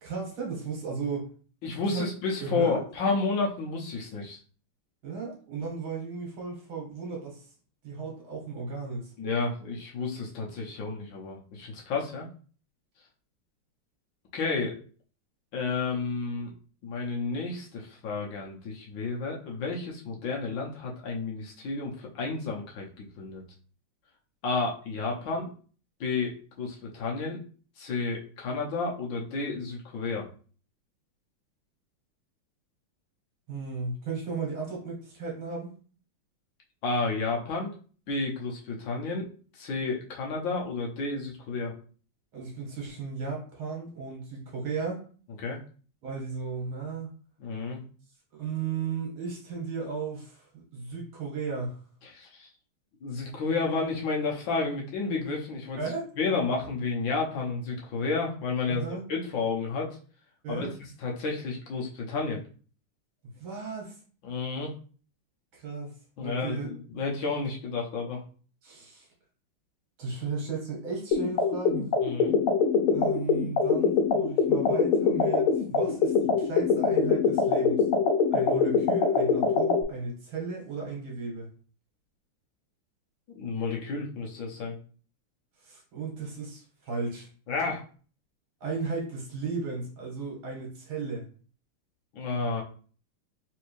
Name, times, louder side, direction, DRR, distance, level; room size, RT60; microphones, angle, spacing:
voice 1, 0.0-1.3 1.9-2.1 2.4-2.8 5.0-7.5 7.8-9.1 33.5-35.7 42.3-45.1 46.0-47.1 48.3-51.8 55.8-56.2 58.7-59.1 60.4-60.7 63.4-64.0 65.5-65.9 66.2-66.7 68.6-69.1 70.0-71.9 72.9-77.9 78.3-81.5 85.6-87.3 88.6-91.3, right 4 dB, 70° right, -2 dB, 2.3 m, -35 dB
voice 2, 1.6-4.4 9.2-12.3 14.3-14.8 15.5-16.5 16.8-23.4 24.4-25.5 26.0-26.3 26.6-27.4 27.8-30.3 36.8-37.7 38.1-41.7 45.4-45.6 47.4-47.8 52.0-52.5 53.0-55.8 56.2-58.8 59.1-59.9 60.5-60.7 61.0-62.4 64.2-64.7 66.2-68.2 72.0-72.3 83.3-84.8 87.5-87.8 92.1-92.6, left 4 dB, 65° left, -1 dB, 1.5 m, -31 dB
sound 1, 71.1-79.8, left 5 dB, 90° left, 1.6 m, -23 dB
4.1 x 3.4 x 3.1 m, 0.40 s
omnidirectional pair, 2.4 m